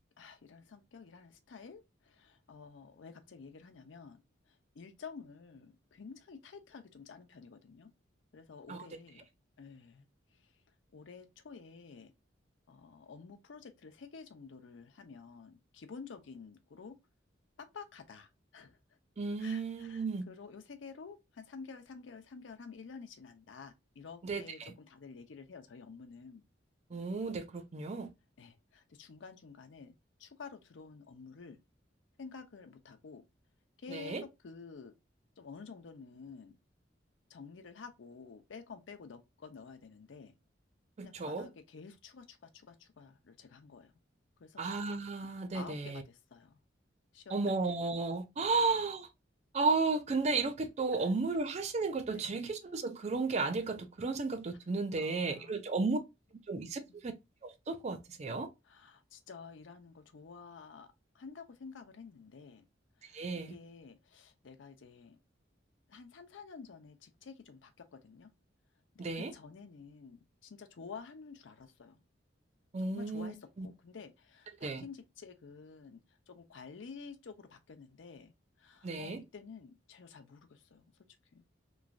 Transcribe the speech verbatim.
아 이런 성격, 일하는 스타일 어 왜 갑자기 얘기를 하냐면 일정을 굉장히 타이트하게 좀 짜는 편이거든요. 그래서 어 올해 네네. 예. 올해 초에 어 업무 프로젝트를 세 개 정도를 하면 기본적인 으로 '빡빡하다.' 음. 그러 요 세 개로 한 삼 개월, 삼 개월, 삼 개월 하면 일 년이 지난다. 이렇게 네네. 쪼끔 다들 얘기를 해요, 저희 업무는. 오 네 그렇군요. 예. 근데 중간중간에 추가로 들어온 업무를 생각을 못 하고 네. 계속 그 좀 어느 정도는 정리를 하고 뺄 건 빼고 넣을 건 넣어야 되는데 그냥 그쵸. 과도하게 계속 추가, 추가, 추가, 추가를 제가 한 거예요. 그래서 아 아홉 개가 네네. 됐어요, 시월 달에. 어머. 아 근데 이렇게 또 업무를 하시는 걸 또 네. 즐기셔서 그런 게 아닐까 또 그런 생각도 드는데 아. 이런 좀 업무 좀 익숙한 편이 어떨 것 같으세요? 진짜 일하는 걸 좋아한다고 생각을 했는데 네. 이게 내가 이제 한 삼사 년 전에 직책이 좀 바뀌었거든요. 근데 네. 그전에는 진짜 좋아하는 줄 알았어요. 정말 음. 좋아했었고. 근데 바뀐 네네. 직책은 쪼금 관리 쪽으로 바뀌었는데 어 네. 이때는 제가 잘 모르겠어요, 솔직히.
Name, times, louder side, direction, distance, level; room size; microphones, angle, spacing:
voice 1, 0.2-4.2 4.5-7.9 8.3-9.3 9.6-10.0 10.3-10.5 10.9-12.1 12.7-17.0 17.6-18.8 19.4-26.4 28.4-31.6 32.2-33.2 33.8-34.9 35.4-36.5 37.3-40.3 41.0-43.9 44.4-44.8 45.5-46.6 47.1-47.5 48.5-48.6 51.0-51.1 52.1-52.5 55.0-55.5 56.6-57.0 58.6-60.9 61.1-62.6 63.0-65.2 65.9-68.3 68.9-72.0 72.8-73.4 73.6-80.8 81.3-81.4, left 5 dB, 80° left, 0.5 m, -51 dB
voice 2, 19.2-20.3 24.2-24.7 26.9-28.1 33.9-34.2 41.0-41.5 44.6-46.0 47.3-49.1 49.5-56.0 56.5-57.1 57.4-58.5 63.0-63.5 69.0-69.3 72.7-73.7 74.6-74.8 78.8-79.2, right 3 dB, 35° right, 0.4 m, -34 dB
3.0 x 2.5 x 2.3 m
head